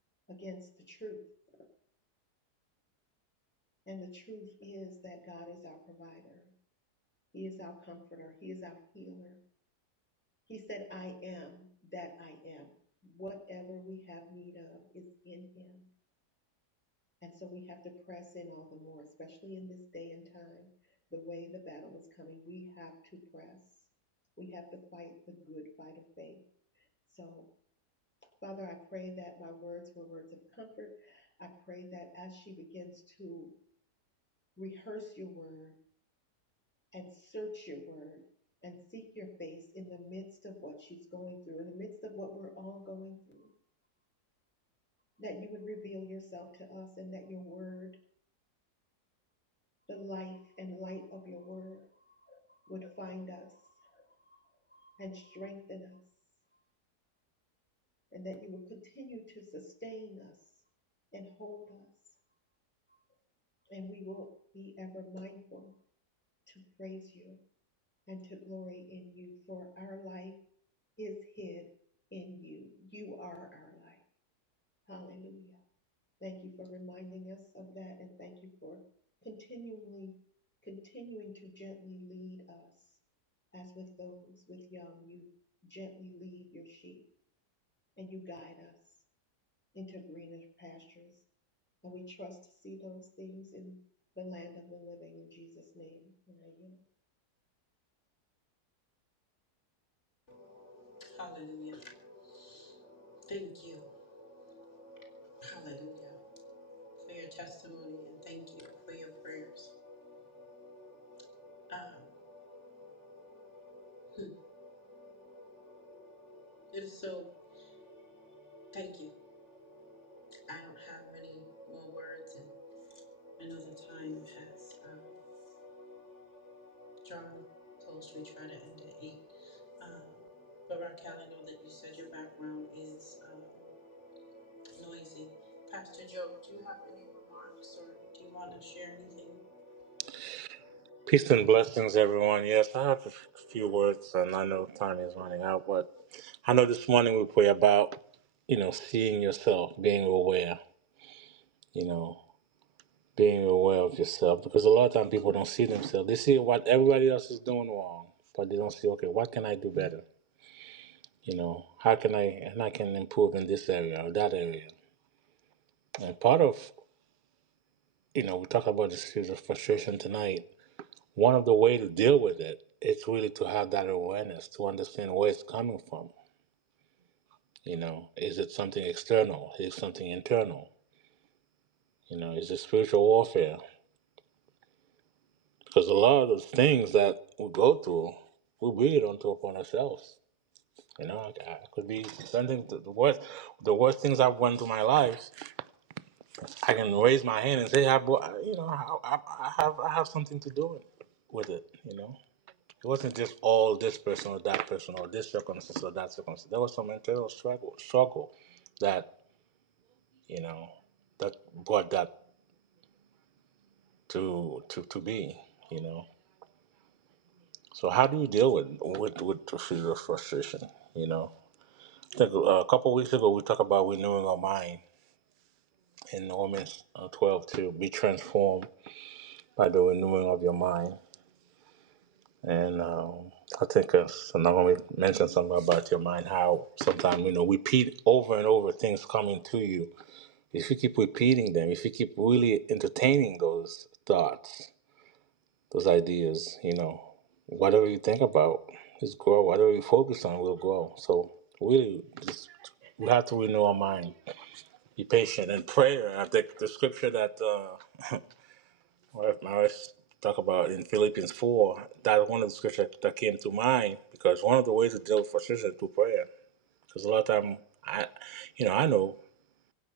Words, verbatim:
against the truth. And the truth is that God is our provider. He is our comforter. He is our healer. He said, I am that I am. Whatever we have need of is in him. And so we have to press in all the more, especially in this day and time, the way the battle is coming. We have to press. We have to fight the good fight of faith. So, Father, I pray that my words were words of comfort. I pray that as she begins to rehearse your word and search your word and seek your face in the midst of what she's going through, in the midst of what we're all going through, that you would reveal yourself to us and that your word, the life and light of your word, would find us and strengthen us, and that you would continue to sustain us and hold us. And we will be ever mindful to praise you and to glory in you, for our life is hid in you. You are our life. Hallelujah. Thank you for reminding us of that, and thank you for continually, continuing to gently lead us, as with those with young, you gently lead your sheep and you guide us into greener pastures. And we trust to see those things in the land of the living, in Jesus' name. And I yield. Hallelujah. Thank you. Hallelujah. For your testimony, and thank you for your prayers. Um, hmm. It is so, thank you. I don't have many more words, and I know the time has um, drawn close. We try to end at eight. Um, but Raquel, I know that you said your background is um, noisy. Pastor Joe, do you have any remarks, or do you want to share anything? Peace and blessings, everyone. Yes, I have a few words, and I know time is running out, but I know this morning we pray about, you know, seeing yourself, being aware, you know, being aware of yourself, because a lot of times people don't see themselves. They see what everybody else is doing wrong, but they don't see, okay, what can I do better? You know, how can I, and I can improve in this area or that area. And part of, you know, we talk about the series of frustration tonight. One of the ways to deal with it is really to have that awareness, to understand where it's coming from. You know, is it something external? Is it something internal? You know, is it spiritual warfare? Because a lot of those things that we go through, we bring it onto upon ourselves. You know, it could be something, the worst, the worst things I've went through my life. I can raise my hand and say, I, you know, I, I have, I have something to do with it. You know, it wasn't just all this person or that person or this circumstance or that circumstance. There was some internal struggle, struggle that, you know, that brought that to to to be. You know. So how do you deal with with with the fear of frustration? You know, I think a couple of weeks ago we talked about renewing our mind in Romans twelve to be transformed by the renewing of your mind. And um, I think uh, Naomi mentioned something about your mind, how sometimes, you know, repeat over and over things coming to you. If you keep repeating them, if you keep really entertaining those thoughts, those ideas, you know, whatever you think about is grow. Whatever you focus on will grow. So really, just, we have to renew our mind. Be patient. And prayer, I think the scripture that uh, my wife talk about in Philippians four, that's one of the scriptures that came to mind, because one of the ways to deal with frustration is through prayer. Because a lot of time, I, you know, I know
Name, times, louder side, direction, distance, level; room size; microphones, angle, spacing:
voice 1, 0.3-1.2 3.9-6.5 7.3-9.4 10.5-12.7 13.0-15.9 17.2-20.7 21.1-23.6 24.4-26.4 27.1-27.4 28.4-33.5 34.6-35.7 36.9-38.2 38.6-43.5 45.2-48.0 49.9-54.4 54.7-56.0 58.1-60.4 61.1-61.9 63.7-65.7 66.5-67.4 68.1-70.4 71.0-71.7 72.1-74.0 74.9-75.6 76.2-78.8 79.2-80.1 80.6-82.7 83.5-85.3 85.7-87.0 88.0-88.7 89.7-91.1 91.8-93.8 94.2-96.8, left 1 dB, 5° left, 4.7 m, -47 dB
voice 2, 100.3-141.5 143.4-143.8 144.2-144.4 144.9-145.1 145.9-146.0, left 1 dB, 45° left, 3.9 m, -48 dB
voice 3, 140.1-140.6 141.1-143.3 143.5-145.9 146.1-147.9 148.5-150.6 151.1-151.2 151.7-152.2 153.2-158.1 158.3-160.0 160.5-160.9 161.3-164.7 165.9-166.7 168.1-170.4 171.2-172.6 172.8-176.1 177.7-180.6 182.1-183.7 185.7-188.2 188.6-190.1 191.0-195.5 196.3-200.8 201.3-202.2 202.8-208.3 208.8-209.0 210.3-210.7 211.2-212.1 214.1-215.4 215.7-216.0 217.7-221.3 221.8-224.8 226.0-231.0 232.4-239.9 240.1-240.3 240.5-244.7 245.7-247.1 247.5-251.3 251.6-252.5 253.0-254.6 255.0-258.2 259.1-259.9 260.2-266.3 267.0-269.2, right 9 dB, 55° right, 0.5 m, -27 dB
25.0 x 9.8 x 5.8 m
omnidirectional pair, 1.8 m